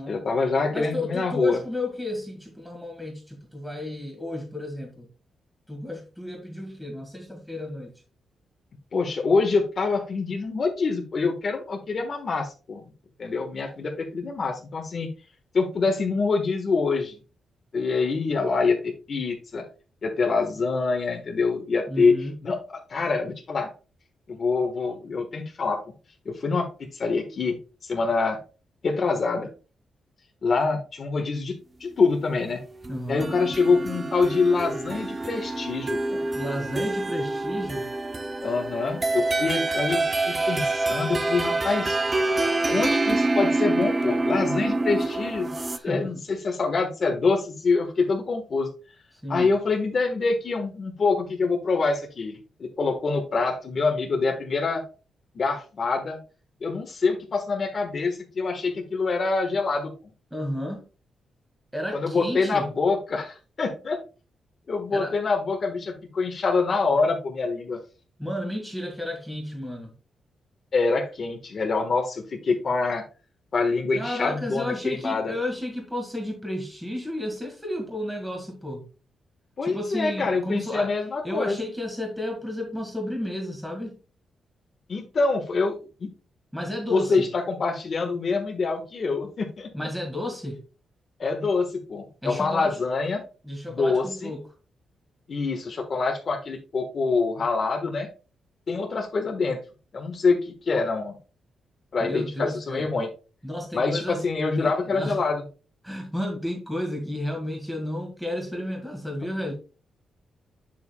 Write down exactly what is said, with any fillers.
Eu tava já Mas querendo tu, comer tu, na tu gosta de rua. comer o que, assim, tipo, normalmente? Tipo, tu vai. Hoje, por exemplo, tu, gosta, tu ia pedir o quê? Numa sexta-feira à noite? Poxa, hoje eu tava a fim de ir num rodízio, pô. Eu quero, eu queria uma massa, pô. Entendeu? Minha comida preferida é massa. Então, assim, se eu pudesse ir num rodízio hoje, eu ia, ia lá, ia ter pizza, ia ter lasanha, entendeu? Ia ter. Uhum. Não, cara, eu vou te falar. Eu vou, vou, eu tenho que falar, pô. Eu fui numa pizzaria aqui, semana retrasada. Lá tinha um rodízio de, de tudo também, né? E aí o cara chegou com um tal de lasanha de prestígio, pô. Lasanha de prestígio? Aham. Eu fui, aí eu fiquei pensando, eu falei, rapaz, onde que isso pode ser bom, pô? Lasanha de prestígio, é, não sei se é salgado, se é doce, se eu fiquei todo confuso. Aí Sim. eu falei, me dê, me dê aqui um, um pouco aqui que eu vou provar isso aqui. Ele colocou no prato, meu amigo, eu dei a primeira garfada. Eu não sei o que passou na minha cabeça, que eu achei que aquilo era gelado, pô. Aham. Era Quando eu botei na quente? boca, eu botei Era. na boca, a bicha ficou inchada na hora, pô, minha língua. Mano, mentira que era quente, mano. Era quente, velho. Ó, Nossa, eu fiquei com a, com a língua Caracas, eu inchadona, achei que eu queimada. achei que por ser de prestígio ia ser frio pô, o negócio, pô. Tipo Pois é, cara, assim, eu como pensei a só. mesma Eu coisa. achei que ia ser até, por exemplo, uma sobremesa, sabe? Então, foi- eu, Mas é você doce. está compartilhando o mesmo ideal que eu. Mas é doce? É doce, pô. É É uma chocolate. lasanha De chocolate com doce. coco. Isso, chocolate com aquele coco ralado, né? Tem outras coisas dentro. Eu não sei o que que é, não. Pra Meu identificar se eu Deus, sou meio cara. ruim. Nossa, tem Mas, tipo coisa. assim, eu jurava Tem... que era gelado. Mano, tem coisa que realmente eu não quero experimentar, sabia, velho?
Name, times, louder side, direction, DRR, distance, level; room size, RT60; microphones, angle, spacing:
voice 1, 0.0-1.6 8.9-12.8 13.2-15.1 15.5-17.2 17.7-19.6 20.0-22.2 22.4-22.6 22.9-23.7 24.3-25.8 26.2-28.4 28.8-29.5 30.4-32.6 33.1-36.2 38.4-42.0 42.7-45.5 45.8-48.7 49.3-54.8 55.3-56.2 56.6-59.9 61.9-64.0 64.7-67.8 70.7-73.0 73.5-75.3 79.6-81.7 84.9-86.1 86.9-89.9 91.2-93.2 93.7-94.3 95.3-98.1 98.7-99.6 99.9-101.2 101.9-103.1 103.7-105.4, left 4 dB, 40° left, 2 dB, 1.3 m, -25 dB
voice 2, 0.7-5.1 5.7-7.9 21.9-22.3 32.9-33.3 36.3-37.9 45.7-46.1 49.2-49.5 60.3-60.8 61.7-62.7 64.9-65.1 68.2-69.9 73.9-78.8 79.6-80.9 81.2-84.0 86.5-87.3 89.7-90.6 92.2-92.8 93.4-94.4 102.0-102.9 103.4-104.2 104.6-105.2 105.8-109.5, left 1 dB, 5° right, 1 dB, 1.9 m, -32 dB
sound 1, 32.8-45.8, right 2 dB, 20° right, 0.6 m, -26 dB
9.1 x 7.4 x 2.3 m, 0.35 s
wide cardioid pair, 150°, 0 cm